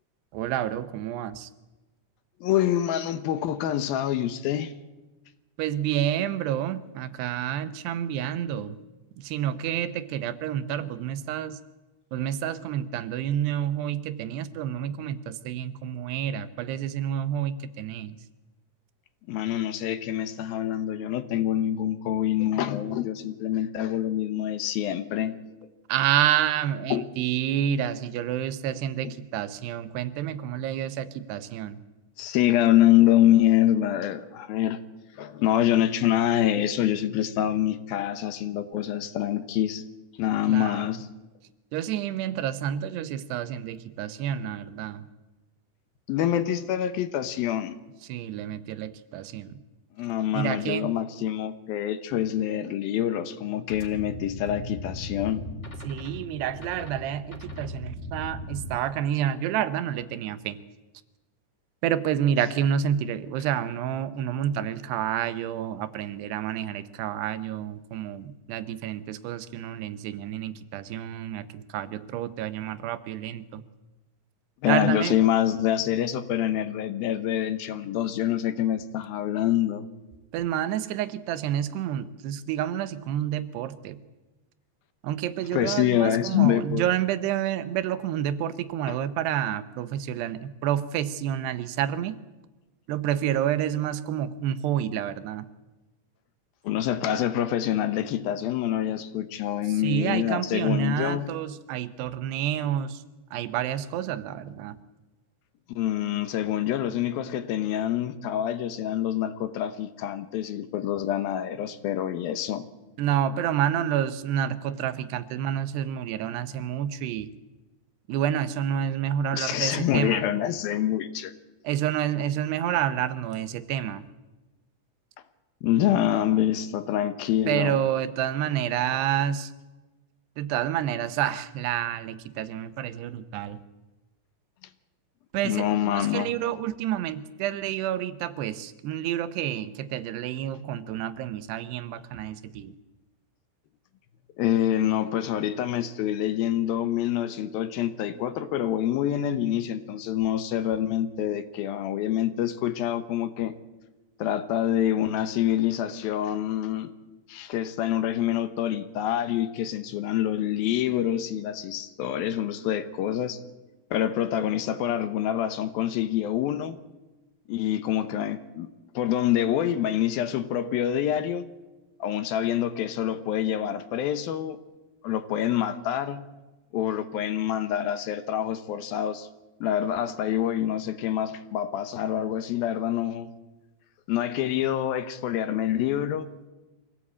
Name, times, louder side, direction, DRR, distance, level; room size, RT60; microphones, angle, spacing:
voice 1, 0.3-1.5 5.6-8.8 9.2-11.6 12.1-18.2 25.9-31.8 40.5-40.9 41.7-45.0 48.1-49.6 50.3-50.9 55.8-60.6 61.8-73.6 74.7-75.1 80.3-84.0 85.0-92.2 92.9-95.5 99.7-103.0 103.3-104.8 113.0-117.3 118.1-120.2 121.6-124.1 127.5-129.5 130.4-133.6 135.3-142.7, right 10 dB, 85° right, 13 dB, 3.1 m, -29 dB
voice 2, 2.4-4.7 19.3-25.4 26.9-27.0 32.2-34.8 35.2-39.8 40.2-41.1 46.1-47.8 50.0-55.5 74.6-79.9 85.5-86.8 88.9-89.0 96.6-101.3 105.8-112.6 119.3-121.3 125.6-127.8 135.4-136.3 144.4-153.6 154.2-156.9 157.3-163.4 163.9-166.8 167.5-168.7 169.0-171.5 172.0-174.6 175.0-176.3 176.7-179.3 179.6-183.3 184.1-186.3, left 11 dB, 70° left, 12 dB, 2.6 m, -26 dB
sound 1, 53.7-58.8, left 1 dB, 20° left, 2.2 m, -38 dB
25.0 x 16.5 x 8.5 m, 1.1 s
omnidirectional pair, 4.7 m